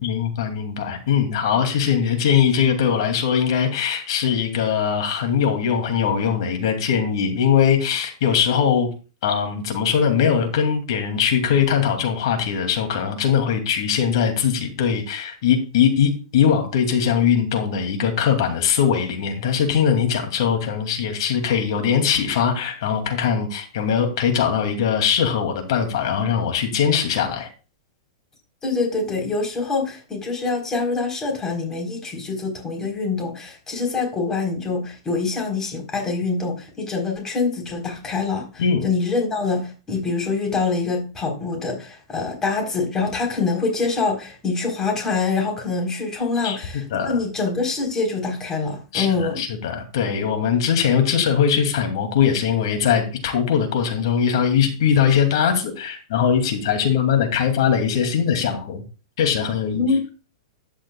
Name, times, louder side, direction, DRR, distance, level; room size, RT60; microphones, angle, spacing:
voice 1, 0.0-8.9 9.2-27.5 38.6-38.8 46.4-46.6 46.9-47.1 48.9-58.8 59.2-59.9, left 7 dB, 65° left, 5 dB, 2.5 m, -21 dB
voice 2, 28.6-49.4 59.7-60.0, left 4 dB, 20° left, 2 dB, 4.0 m, -25 dB
13.0 x 10.5 x 2.3 m, 0.33 s
hypercardioid pair, 125°, 3 cm